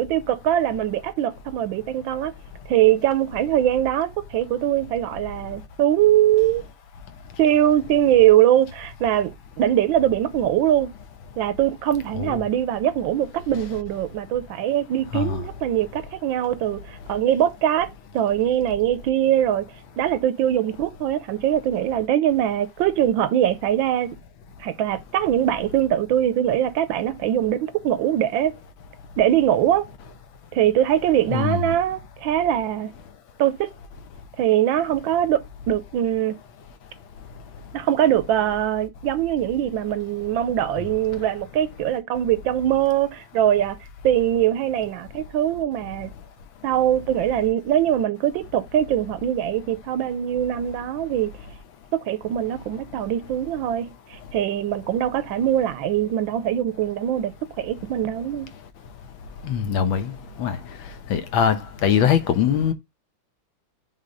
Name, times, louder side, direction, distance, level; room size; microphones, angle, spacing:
voice 1, 0.0-2.3 2.7-6.6 7.4-9.3 9.6-10.9 11.4-17.9 18.1-19.7 20.0-24.2 24.6-28.6 29.2-29.9 30.5-32.9 33.4-33.7 34.4-36.3 37.7-43.8 44.0-46.1 46.6-51.3 52.1-58.5, right 11 dB, 85° right, 1.5 m, -22 dB
voice 2, 31.3-31.7 59.4-60.1 60.4-60.6 61.1-62.7, left 8 dB, 90° left, 1.6 m, -22 dB
5.8 x 3.5 x 5.1 m
omnidirectional pair, 2.1 m